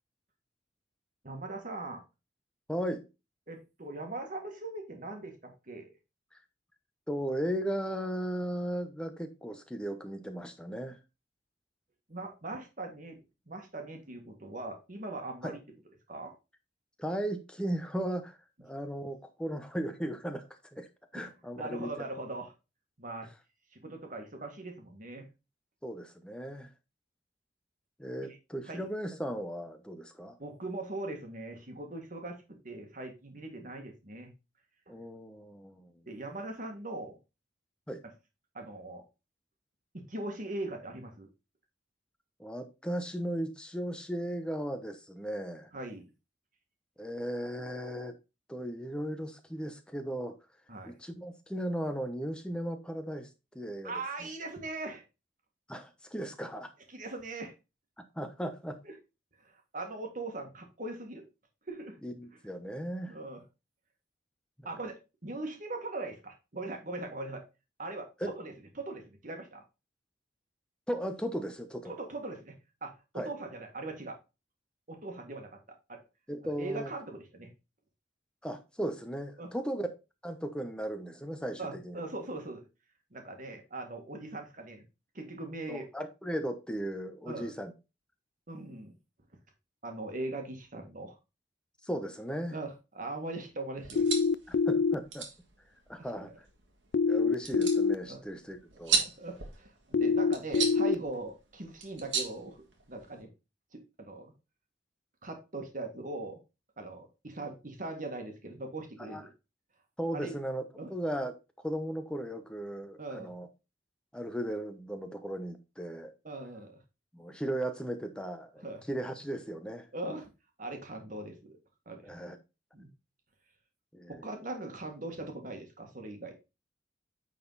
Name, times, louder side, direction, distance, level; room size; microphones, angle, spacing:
voice 1, 1.2-2.0 3.5-5.9 12.1-13.2 13.5-15.6 16.1-16.3 21.2-21.3 21.6-22.5 23.0-23.3 23.7-25.3 28.7-28.9 30.4-34.3 34.9-35.0 36.1-37.2 38.5-39.0 39.9-41.3 45.7-46.1 50.7-51.0 53.8-55.0 56.9-57.5 58.8-58.9 59.5-61.2 61.7-62.0 63.1-63.4 64.6-67.4 67.8-69.6 71.9-72.6 72.8-74.2 74.9-75.6 75.9-76.0 76.4-77.5 79.4-79.5 81.6-82.6 83.1-84.9 85.2-85.9 87.3-87.5 88.5-89.0 89.8-91.2 92.5-94.0 96.0-96.3 98.1-98.2 99.0-103.3 103.7-104.3 105.2-106.4 106.8-109.3 110.1-110.3 110.8-110.9 113.0-113.3 116.2-116.8 118.6-118.8 119.9-120.3 120.6-121.6 121.9-122.2 122.7-122.9 124.1-126.3, right 2 dB, 45° right, 1.7 m, -40 dB
voice 2, 2.7-3.0 7.1-11.0 15.4-15.5 17.0-20.9 21.1-21.9 25.8-26.7 28.0-30.4 34.9-35.9 37.9-38.0 42.4-45.7 47.0-48.1 48.5-50.3 50.8-53.3 53.5-53.9 55.7-56.7 58.2-58.8 62.0-63.1 68.2-68.3 70.9-72.0 73.2-73.3 76.3-76.9 78.4-79.9 80.2-82.0 85.7-87.7 91.8-92.6 94.7-95.3 95.9-96.3 97.0-99.0 109.1-109.2 110.0-110.6 110.9-111.3 111.6-113.5 114.1-116.1 117.1-119.9 122.0-122.4 123.9-124.3, right 1 dB, 5° left, 0.9 m, -36 dB
sound 1, 93.8-103.2, right 5 dB, 80° right, 1.9 m, -37 dB
sound 2, 94.0-94.9 96.9-97.9 99.9-100.9, left 4 dB, 65° left, 0.4 m, -25 dB
9.3 x 4.2 x 4.0 m
head